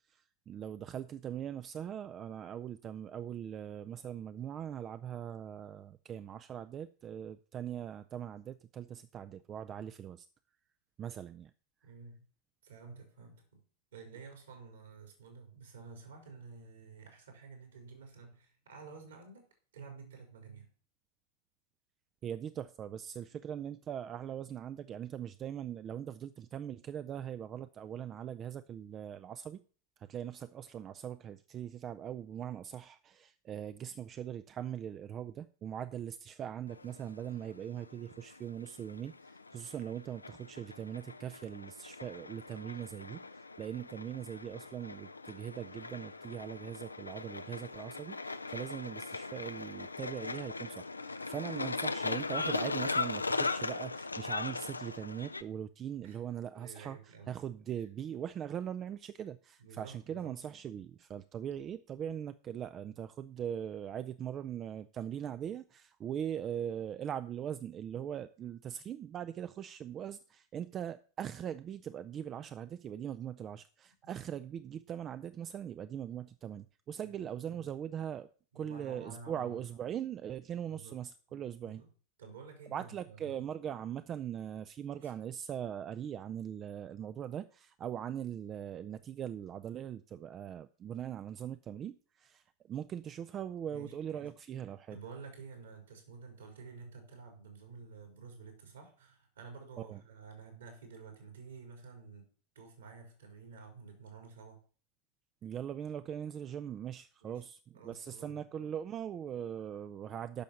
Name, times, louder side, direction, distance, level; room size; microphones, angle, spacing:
voice 1, 0.1-10.3 11.0-11.5 22.2-29.6 30.0-78.3 78.5-81.8 82.7-95.0 99.8-100.0 105.4-110.4, right 9 dB, 30° right, 0.4 m, -41 dB
voice 2, 11.8-12.2 12.6-13.6 13.9-20.7 56.0-56.2 56.5-57.3 59.6-60.4 77.0-77.6 78.5-79.7 80.6-81.0 81.3-81.9 82.2-83.5 84.9-85.1 93.7-94.3 94.9-102.3 102.5-104.6 107.2-107.4 107.7-108.5, right 5 dB, 65° right, 4.3 m, -51 dB
sound 1, 36.7-55.4, left 3 dB, 80° left, 0.5 m, -39 dB
10.0 x 6.3 x 6.9 m
figure-of-eight pair, 90°, 0 cm